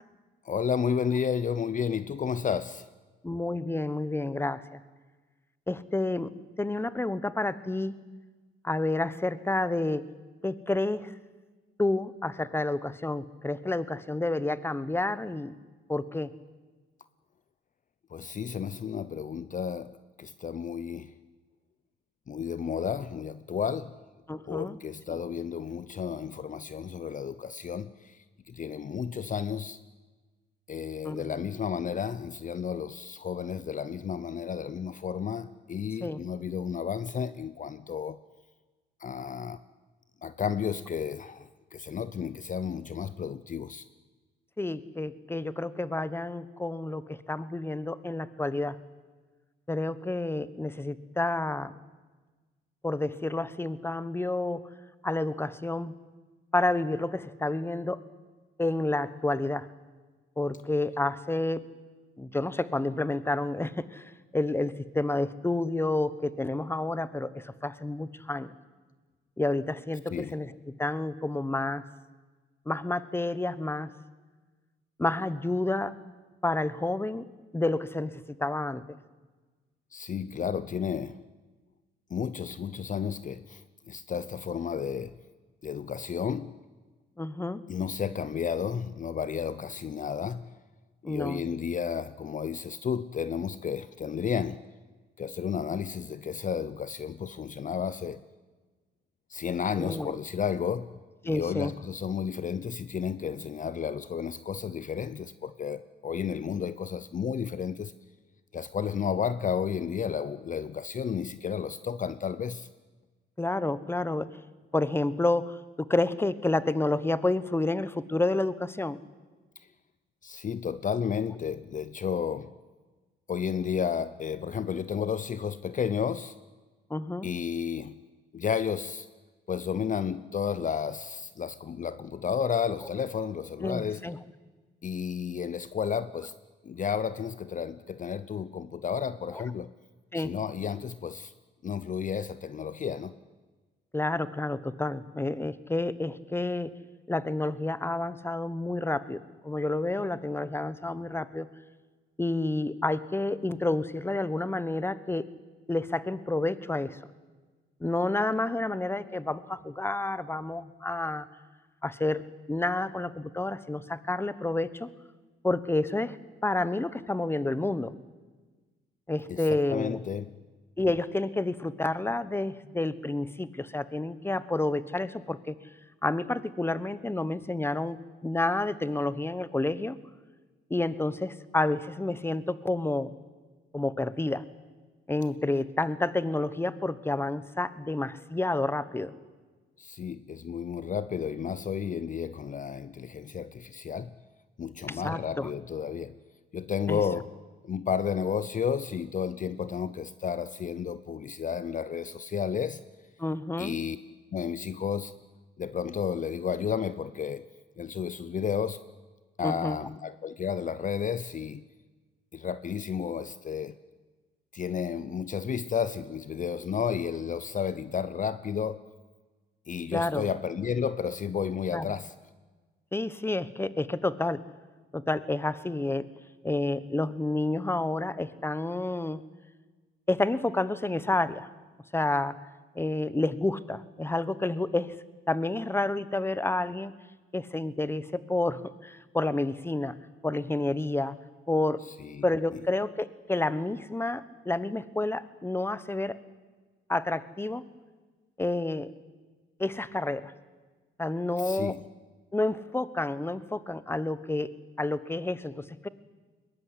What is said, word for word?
Hola, muy buen día, yo muy bien. ¿Y tú cómo estás? Muy bien, muy bien, gracias. Este, tenía una pregunta para ti, a ver, acerca de qué crees tú acerca de la educación. ¿Crees que la educación debería cambiar y por qué? Pues sí, se me hace una pregunta que está muy, muy de moda, muy actual, porque he Ujú, estado viendo mucha información sobre la educación y que tiene muchos años eh, de la ujú, misma manera, enseñando a los jóvenes de la misma manera, de la misma forma, y no ha sí, habido un avance en cuanto a, a cambios que, que se noten y que sean mucho más productivos. sí, que, que yo creo que vayan con lo que estamos viviendo en la actualidad. Creo que necesita, por decirlo así, un cambio a la educación para vivir lo que se está viviendo en la actualidad. Porque hace, yo no sé cuándo implementaron el, el sistema de estudio que tenemos ahora, pero eso fue hace muchos años. Y ahorita siento que se Sí, necesitan como más, más materias, más, más ayuda para el joven de lo que se necesitaba antes. sí, claro, tiene muchos, muchos años que está esta forma de, de educación, Ujú. no se ha cambiado, no ha variado casi nada. Y hoy en No. día, como dices tú, tenemos que, tendrían que hacer un análisis de que esa educación pues funcionaba hace cien años, por Muy, decir algo, y sí, hoy las sí, cosas son muy diferentes y tienen que enseñarle a los jóvenes cosas diferentes, porque hoy en el mundo hay cosas muy diferentes, las cuales no abarca hoy en día la, la educación, ni siquiera los tocan tal vez. claro, claro. Por ejemplo, ¿tú crees que, que la tecnología puede influir en el futuro de la educación? Sí, totalmente. De hecho, hoy en día, eh, por ejemplo, yo tengo dos hijos pequeños Ujú, y ya ellos pues dominan todas las, las com- la computadora, los teléfonos, los mm, celulares, sí, y en la escuela pues ya ahora tienes que, tra- que tener tu computadora, por ejemplo. Si no, y sí, antes pues no influía esa tecnología, ¿no? claro, claro, total. Eh, es que, es que la tecnología ha avanzado muy rápido. Como yo lo veo, la tecnología ha avanzado muy rápido y hay que introducirla de alguna manera que le saquen provecho a eso. No nada más de la manera de que vamos a jugar, vamos a hacer nada con la computadora, sino sacarle provecho, porque eso es para mí lo que está moviendo el mundo. Este, Exactamente. y ellos tienen que disfrutarla desde el principio, o sea, tienen que aprovechar eso porque a mí particularmente no me enseñaron nada de tecnología en el colegio y entonces a veces me siento como, como perdida entre tanta tecnología porque avanza demasiado rápido. Sí, es muy, muy rápido y más hoy en día con la inteligencia artificial, mucho más Exacto, rápido todavía. Yo exacto. tengo un par de negocios y todo el tiempo tengo que estar haciendo publicidad en las redes sociales Ujú, y uno de mis hijos de pronto le digo, ayúdame porque él sube sus videos ujú. a, a cualquiera de las redes y, y rapidísimo este, tiene muchas vistas y mis videos no, y él los sabe editar rápido y yo Claro, estoy aprendiendo, pero sí voy muy claro. atrás. Sí, sí, es que, es que total, total, es así. eh, eh, los niños ahora están, están enfocándose en esa área, o sea, eh, les gusta, es algo que les gusta. Es, también es raro ahorita ver a alguien que se interese por, por la medicina, por la ingeniería, por, pero Sí, yo creo que, que la, misma, la misma escuela no hace ver atractivo eh, esas carreras. O sea, no, sí, no enfocan, no enfocan a lo que, a lo que es eso. Entonces,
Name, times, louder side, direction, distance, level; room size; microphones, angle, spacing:
voice 1, 0.4-2.9 18.1-21.1 22.3-24.0 24.5-29.8 30.7-38.2 39.0-39.6 40.2-43.8 70.1-70.3 79.9-81.2 82.1-85.2 85.6-86.5 87.7-90.5 91.1-94.6 95.2-98.2 99.3-100.9 101.2-107.9 108.5-112.7 119.6-119.7 120.2-122.5 123.3-126.3 127.2-128.0 128.3-129.1 129.5-134.1 134.8-136.3 136.6-139.7 140.1-141.3 141.6-143.2 169.3-170.4 189.8-194.1 194.6-196.2 196.5-197.3 197.6-202.8 203.6-204.0 204.3-205.1 205.6-207.5 207.8-208.8 209.4-211.6 212.3-213.7 214.5-218.8 219.7-222.1 242.0-242.3 242.5-242.6 251.4-251.8, left 7 dB, 40° left, 0.7 m, -32 dB
voice 2, 3.2-4.6 5.7-6.3 6.6-7.9 8.6-10.0 10.4-11.1 11.8-15.5 15.9-16.3 24.3-24.8 25.1-25.2 31.0-31.4 36.0-36.2 44.6-48.7 49.7-51.7 52.8-54.6 55.0-55.9 56.5-58.0 58.6-59.7 60.4-61.6 62.2-68.5 69.4-70.5 70.8-71.8 72.7-73.9 75.0-75.9 76.4-77.2 77.5-78.1 78.4-78.8 87.2-87.6 91.0-91.4 99.8-100.1 101.2-101.7 113.4-114.3 114.7-119.0 126.9-127.3 133.6-134.2 139.3-139.4 140.1-140.3 143.9-146.7 147.1-151.5 152.2-155.2 155.7-157.0 157.8-161.3 161.8-164.9 165.4-166.2 166.4-167.9 169.1-170.0 170.8-175.6 176.0-180.0 180.7-183.1 183.7-184.4 185.1-189.1 194.9-195.5 196.9-197.0 203.2-203.8 209.4-209.8 219.9-220.3 221.7-221.9 222.9-224.4 224.9-226.0 226.4-229.2 230.1-231.5 231.9-232.4 232.7-234.9 235.3-236.9 237.3-240.0 240.2-241.1 241.5-241.8 242.2-246.2 246.9-247.6 248.4-248.9 249.6-250.3 251.0-251.7 252.3-254.5 254.8-255.9, left 2 dB, 10° left, 1.2 m, -29 dB
22.0 x 19.0 x 9.6 m
cardioid pair, 90°, 20 cm